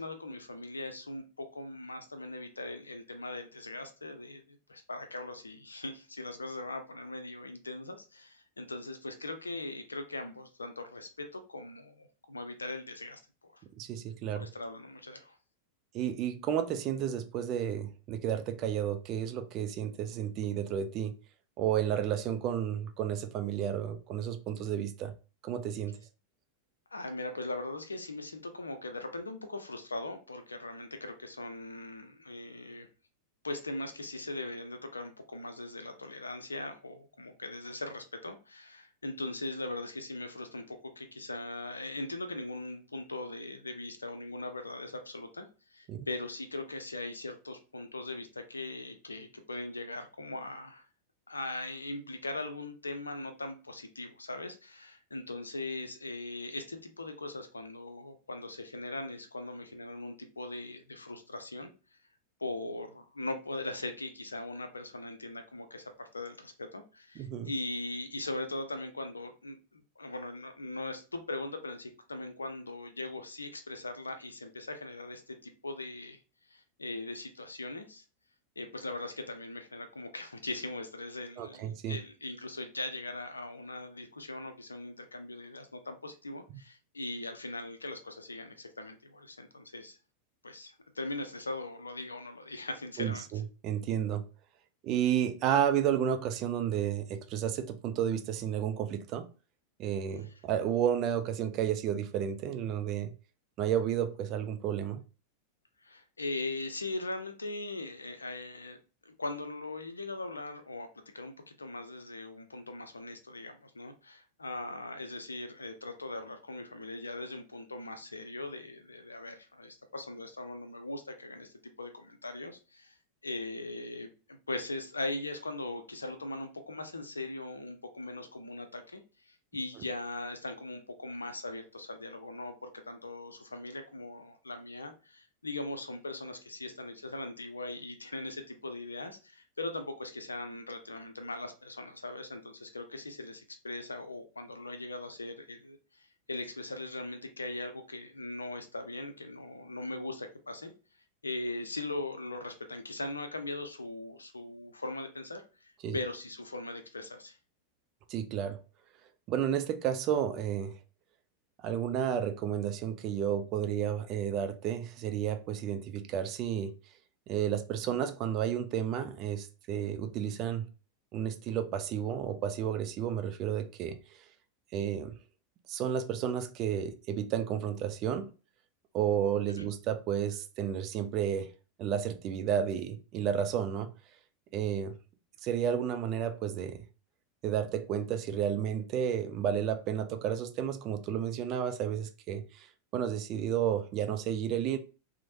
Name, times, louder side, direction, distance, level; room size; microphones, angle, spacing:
voice 1, 0.0-13.5 14.3-15.4 26.9-32.9 33.4-50.9 51.3-62.0 62.4-76.2 76.5-78.0 78.6-90.0 90.4-93.2 105.8-108.8 109.1-123.0 123.2-150.7 151.2-157.4 179.6-179.7, left 2 dB, 80° left, 0.4 m, -40 dB
voice 2, 13.8-14.5 15.9-21.2 21.6-25.2 25.4-26.0 45.9-46.1 67.2-67.5 81.4-82.0 93.0-94.3 94.8-99.3 99.8-103.1 103.6-105.0 155.8-156.0 158.1-158.6 159.3-160.8 161.6-166.7 167.3-170.7 171.1-174.0 174.7-175.2 175.7-178.3 178.9-181.5 181.8-183.9 184.5-185.0 185.4-186.8 187.4-192.7 192.9-194.8, right 9 dB, 40° right, 0.3 m, -32 dB
3.0 x 2.0 x 2.7 m
figure-of-eight pair, 90°, 0 cm